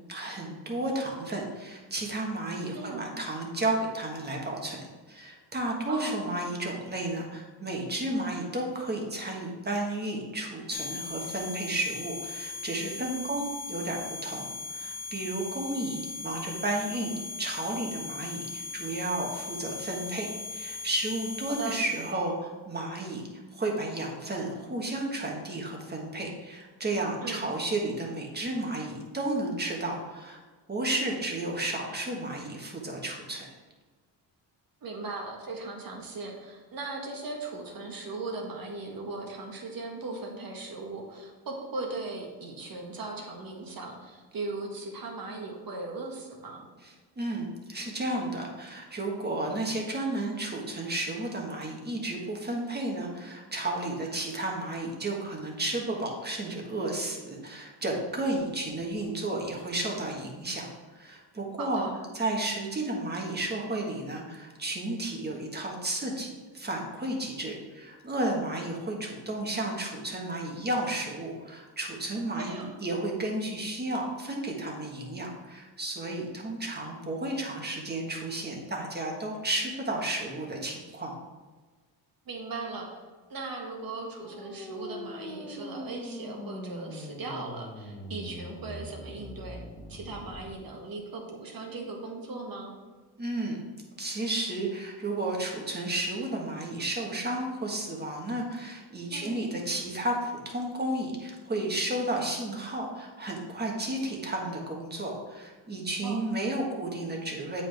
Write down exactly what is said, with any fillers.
很多糖分，其他蚂蚁会把糖交给它们来保存。大多数蚂蚁种类呢，每只蚂蚁都可以参与搬运、储存和分配食物，只是分工有点不同。比如工蚁忙着搬运，巢里的蚂蚁主要负责分配。食物多的时候，蚂蚁会把养分互相传递和分配，这样巢穴里的每只蚂蚁都能吃到，不是只有少数蚂蚁负责储存。明白了，非常详细。那这些储存食物的蚂蚁，如果长时间不分配食物，会不会对蚁群造成影响？比如其他蚂蚁会饿死吗？嗯，是这样的，如果那些专门储存食物的蚂蚁一直不分配呢，巢里的其他蚂蚁就可能吃不饱，甚至饿死，整个蚁群的运作也会受到影响。不好的，过，在实际的蚂蚁社会里呢，群体有一套刺激反馈机制，饿的蚂蚁会主动向储存蚂蚁要食物，储存蚂蚁也会根据需要分给它们营养，所以通常不会长时间出现大家都吃不到食物的情况。明白了。那如果储存食物的蚂蚁受到威胁或者死掉了，蚁群会怎么应对？其他蚂蚁能立刻补上这个工作吗？嗯，其实如果储存食物的蚂蚁受伤或死亡呢，蚁群里的其他普通工蚁会收到信号，很快接替它们的工作。蚁群没有固定的职位。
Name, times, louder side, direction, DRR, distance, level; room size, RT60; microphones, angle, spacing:
voice 1, 0.1-17.1 17.4-23.2 23.5-30.4 30.7-33.5 46.8-61.9 62.1-81.2 93.2-93.6 94.0-107.6, right 2 dB, 20° right, 0 dB, 1.6 m, -32 dB
voice 2, 2.7-3.2 5.9-6.2 13.0-13.3 21.5-21.8 27.2-27.6 34.8-46.6 54.1-54.3 61.6-61.9 72.4-72.8 82.3-82.9 83.3-89.6 89.9-92.7 99.1-99.5 106.0-106.4, right 3 dB, 50° right, 1 dB, 1.7 m, -38 dB
sound 1, 10.7-22.1, left 3 dB, 30° left, 1.8 m, -38 dB
sound 2, 83.4-90.5, left 1 dB, 5° left, 0.8 m, -42 dB
8.4 x 5.7 x 3.5 m, 1.3 s
cardioid pair, 105°, 45 cm